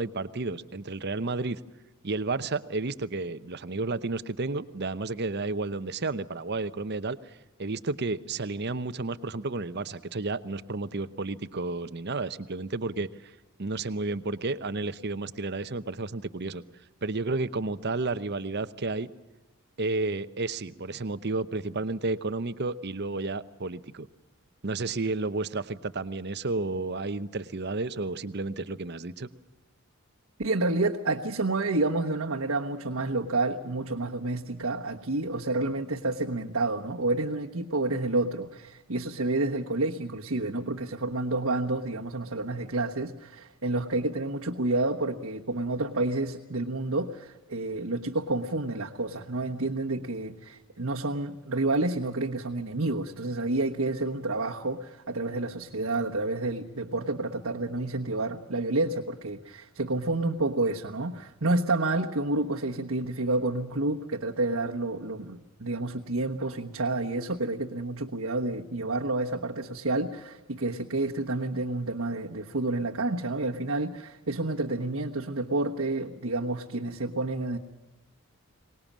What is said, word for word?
hay partidos entre el Real Madrid y el Barça, he visto que los amigos latinos que tengo, además de que da igual de donde sean, de Paraguay, de Colombia y tal, he visto que se alinean mucho más, por ejemplo, con el Barça, que eso ya no es por motivos políticos ni nada, es simplemente porque, no sé muy bien por qué, han elegido más tirar a eso, me parece bastante curioso. Pero yo creo que como tal, la rivalidad que hay eh, es sí, por ese motivo principalmente económico y luego ya político. No sé si en lo vuestro afecta también eso, o hay entre ciudades, o simplemente es lo que me has dicho. Sí, en realidad aquí se mueve, digamos, de una manera mucho más local, mucho más doméstica. Aquí, o sea, realmente está segmentado, ¿no? O eres de un equipo o eres del otro. Y eso se ve desde el colegio, inclusive, ¿no? Porque se forman dos bandos, digamos, en los salones de clases, en los que hay que tener mucho cuidado porque, como en otros países del mundo, eh, los chicos confunden las cosas, ¿no? Entienden de que no son rivales, sino creen que son enemigos. Entonces ahí hay que hacer un trabajo a través de la sociedad, a través del deporte, para tratar de no incentivar la violencia, porque se confunde un poco eso, ¿no? No está mal que un grupo se siente identificado con un club, que trate de dar, lo, lo, digamos, su tiempo, su hinchada y eso, pero hay que tener mucho cuidado de llevarlo a esa parte social y que se quede estrictamente en un tema de, de fútbol en la cancha, ¿no? Y al final es un entretenimiento, es un deporte, digamos, quienes se ponen en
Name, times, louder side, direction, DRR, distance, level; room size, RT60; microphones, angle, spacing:
voice 1, 0.0-1.6 2.0-7.2 7.6-13.3 13.6-16.6 17.0-19.1 19.8-24.1 24.6-29.3, right 3 dB, 50° right, 13 dB, 0.9 m, -31 dB
voice 2, 30.4-77.6, right 2 dB, 65° right, -1 dB, 1.3 m, -29 dB
24.0 x 19.5 x 7.4 m, 1.0 s
head